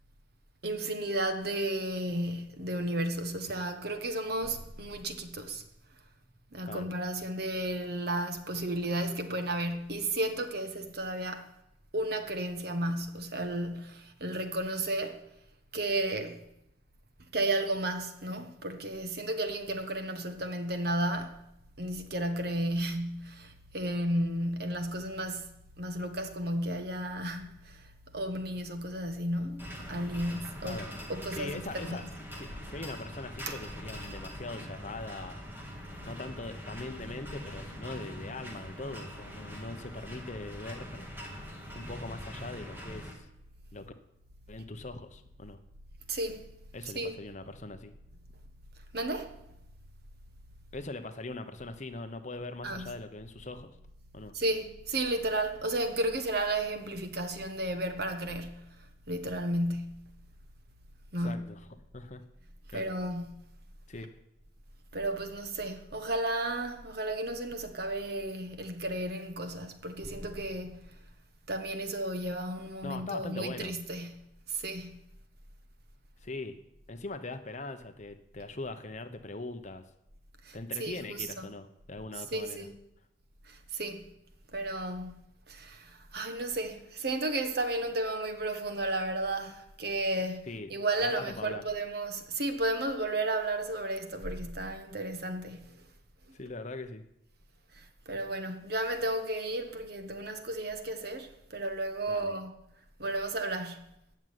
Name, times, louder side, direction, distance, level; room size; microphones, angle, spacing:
voice 1, 0.6-5.6 6.5-11.5 11.9-15.2 15.7-16.5 17.3-21.5 21.8-27.8 28.1-32.0 33.5-33.6 46.1-46.4 46.9-47.2 48.9-49.3 52.6-52.9 54.3-60.2 61.1-61.5 62.7-63.5 64.9-70.8 71.5-75.0 80.4-81.5 82.2-82.7 83.5-84.1 84.5-85.1 85.5-95.9 97.7-102.5 103.0-103.9, right 1 dB, 55° right, 1.4 m, -33 dB
sound 1, 29.6-43.1, equal, 10° right, 2.2 m, -43 dB
voice 2, 31.4-32.0 32.4-35.5 36.1-41.1 41.7-43.3 43.7-43.9 44.5-45.6 46.7-47.9 50.7-53.7 54.1-54.3 61.2-61.6 61.9-62.2 62.7-62.9 63.9-64.1 72.8-73.7 76.2-76.6 76.9-79.9 80.5-82.7 90.5-90.7 91.0-91.6 96.3-97.0 102.1-102.3, left 2 dB, 40° left, 0.9 m, -41 dB
15.0 x 6.5 x 9.6 m
head